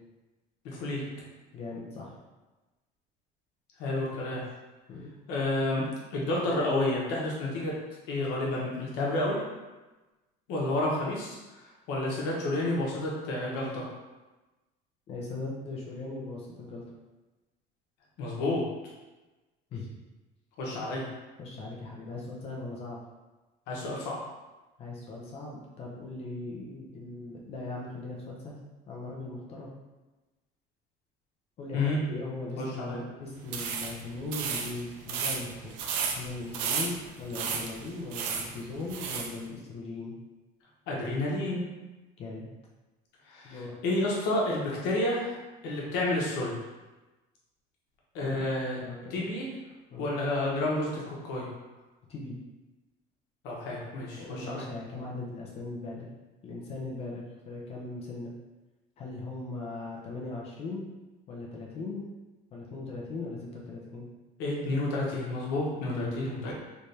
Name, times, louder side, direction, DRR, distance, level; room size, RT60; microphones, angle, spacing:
voice 1, 0.6-1.2 3.8-4.4 5.3-5.8 6.1-7.7 8.1-9.4 10.5-13.9 18.2-18.6 20.6-21.0 23.7-24.2 31.7-32.0 32.6-33.0 40.9-41.6 43.3-45.4 45.6-46.6 48.1-48.8 49.1-49.5 50.0-51.5 53.4-54.6 64.4-66.5, left 2 dB, 65° left, -3 dB, 1.0 m, -30 dB
voice 2, 1.5-2.1 4.9-5.1 15.1-16.8 19.7-19.9 21.4-23.0 24.8-28.6 28.9-29.7 31.6-35.8 36.1-40.2 42.2-42.5 43.4-43.8 48.2-48.4 48.8-49.3 49.9-50.1 52.1-52.4 54.2-56.1 56.4-58.3 59.0-60.9 61.3-62.0 62.5-64.1 65.8-66.3, left 3 dB, 35° left, -2 dB, 0.6 m, -39 dB
sound 1, 33.4-39.3, right 6 dB, 85° right, 0.5 m, -34 dB
3.3 x 3.2 x 2.8 m, 1.1 s
cardioid pair, 180°, 19 cm